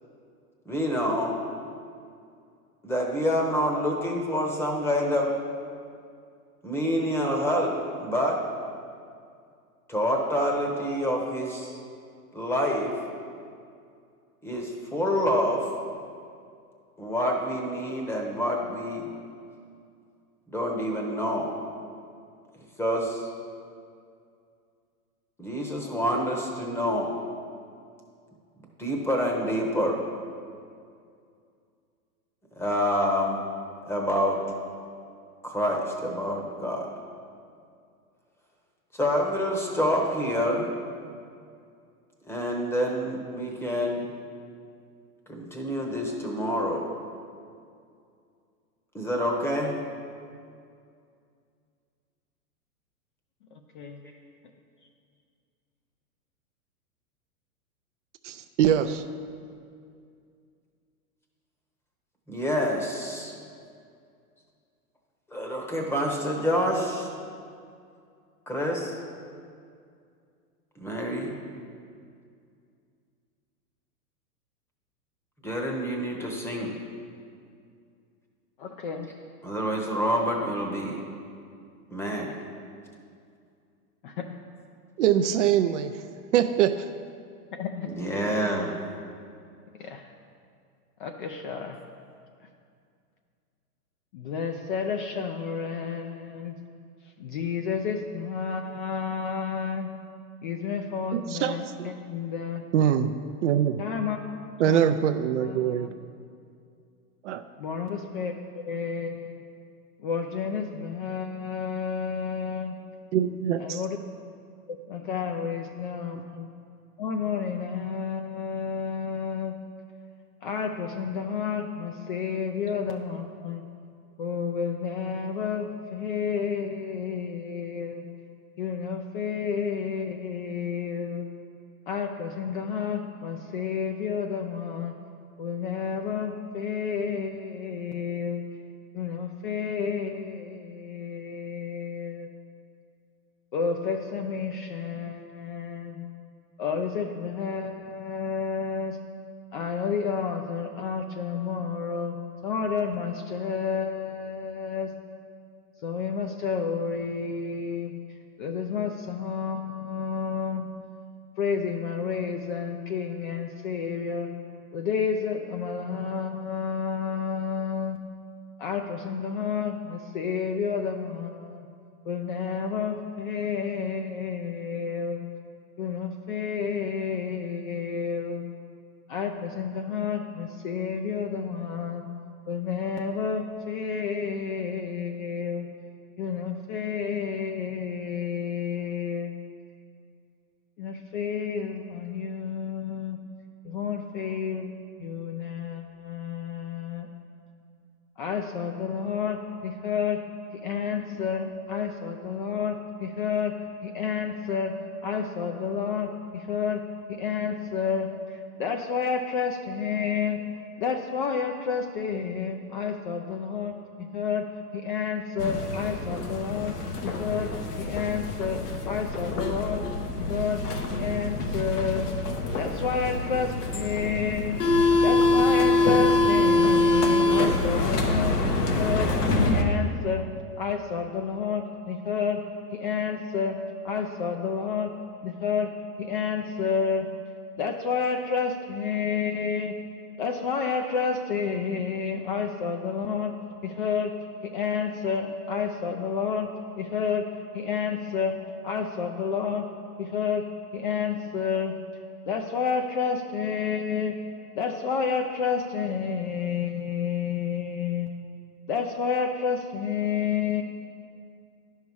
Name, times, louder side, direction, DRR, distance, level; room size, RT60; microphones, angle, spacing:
voice 1, 0.7-1.4 2.8-5.3 6.6-8.4 9.9-11.7 12.3-12.9 14.4-15.7 17.0-19.1 20.5-21.5 22.8-23.2 25.4-27.1 28.8-30.0 32.6-33.4 33.9-34.4 35.4-36.9 38.9-40.7 42.3-44.1 45.3-46.9 48.9-49.7 62.3-63.3 65.3-67.1 68.5-69.0 70.8-71.3 75.4-76.7 79.4-81.0 81.9-82.3 87.8-88.8, equal, 5° left, 0 dB, 0.9 m, -27 dB
voice 2, 58.2-59.0 85.0-85.9 86.3-86.9 101.1-101.9 102.7-103.1 103.4-103.8 104.6-105.9 107.2-107.4 113.1-113.8, right 9 dB, 55° right, 9 dB, 0.5 m, -23 dB
voice 3, 78.6-79.1 84.0-84.4 87.5-87.9 89.8-90.1 91.0-91.8 94.1-96.6 97.2-99.9 100.4-102.6 103.8-104.2 104.7-104.8 105.4-105.9 107.6-108.3 108.7-109.4 110.0-112.8 113.6-114.0 114.7-116.5 117.0-119.5 120.4-123.6 124.2-128.0 128.6-131.3 131.9-134.9 135.4-138.4 138.9-142.4 143.5-146.0 146.6-149.0 149.5-152.2 152.4-154.9 155.8-157.9 158.4-160.7 161.4-164.3 164.7-168.0 168.6-171.7 172.1-175.2 175.8-178.4 179.1-182.0 182.5-185.7 186.2-189.3 190.8-193.2 193.6-194.7 195.0-197.1 198.2-200.2 200.5-203.5 203.8-204.8 205.0-206.8 207.1-210.4 210.8-214.5 214.7-216.8 217.0-217.5 217.8-219.9 220.2-220.6 220.9-222.1 222.6-224.6 225.0-228.4 228.6-229.1 229.4-230.3 230.6-232.4 232.7-233.6 233.8-234.9 235.2-235.7 236.0-237.1 237.6-239.8 240.2-243.3 243.6-244.1 244.4-246.5 246.8-247.3 247.5-248.4 248.6-249.7 250.0-250.5 250.7-251.7 252.2-254.2 254.5-258.1 258.7-260.6, left 6 dB, 35° left, 4 dB, 0.4 m, -30 dB
sound 1, 215.4-229.6, left 2 dB, 80° left, 1.2 m, -25 dB
10.5 x 5.6 x 4.7 m, 2.3 s
hypercardioid pair, 125°, 46 cm